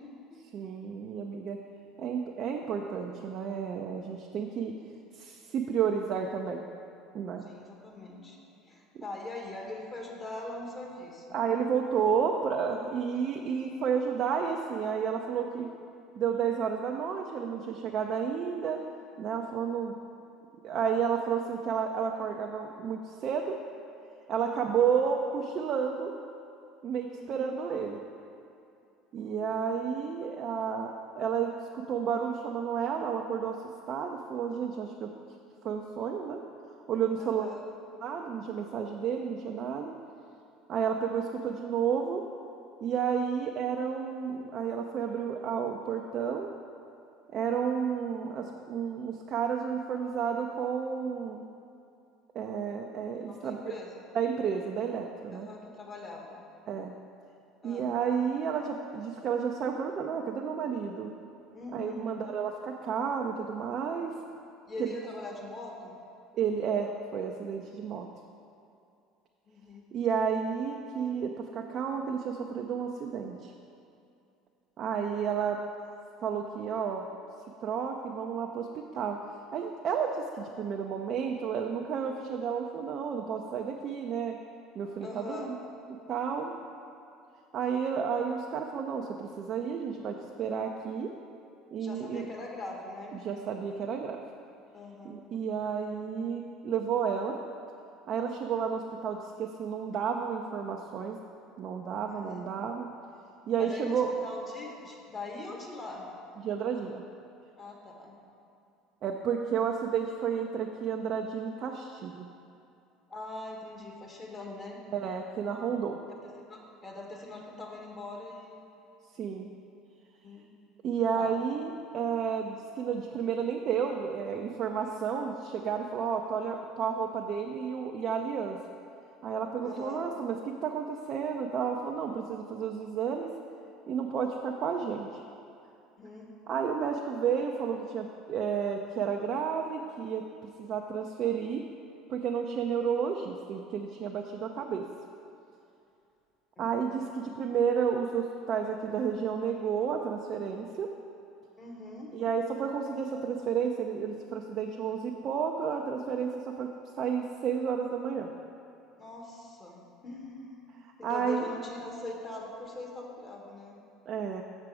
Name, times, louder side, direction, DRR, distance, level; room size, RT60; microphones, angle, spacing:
voice 1, 0.0-0.4 7.4-8.4 8.7-11.4 24.3-24.7 27.1-27.6 37.2-37.6 53.3-54.0 55.3-56.4 57.6-57.9 61.5-62.1 64.7-66.0 69.5-69.9 85.0-85.5 91.8-93.2 94.7-95.3 102.0-102.5 103.6-106.1 107.6-108.1 109.3-109.7 113.1-114.8 116.1-118.7 120.2-120.5 121.1-121.4 129.6-130.0 136.0-136.3 146.6-146.7 151.6-152.1 159.0-160.6 161.0-163.8, left 2 dB, 30° left, 0 dB, 1.6 m, -42 dB
voice 2, 0.5-1.6 2.0-4.7 5.1-6.6 7.1-7.4 11.3-15.7 16.2-18.8 19.2-20.0 20.6-23.6 24.3-26.1 26.8-28.0 29.1-33.6 33.9-35.1 35.6-36.4 36.9-37.5 38.0-39.9 40.7-42.2 42.8-46.5 47.3-51.4 52.3-53.8 54.1-55.5 56.7-56.9 57.6-61.1 61.7-64.1 64.8-64.9 66.3-68.1 69.9-73.5 74.8-75.6 76.2-77.0 77.6-79.2 79.5-84.4 84.7-85.6 86.1-86.5 87.5-91.1 91.7-92.3 93.1-94.2 95.0-97.4 98.1-101.2 101.6-102.9 103.5-104.1 106.4-107.0 109.0-112.3 114.9-116.0 119.1-119.5 120.8-128.6 129.2-133.3 133.9-135.2 136.5-140.3 140.6-141.6 142.1-144.9 146.6-150.9 152.1-156.7 157.0-158.3 161.0-161.4 164.1-164.4, right 7 dB, 50° right, 2 dB, 0.5 m, -31 dB
6.6 x 6.3 x 4.8 m, 2.6 s
hypercardioid pair, 75°, 0 cm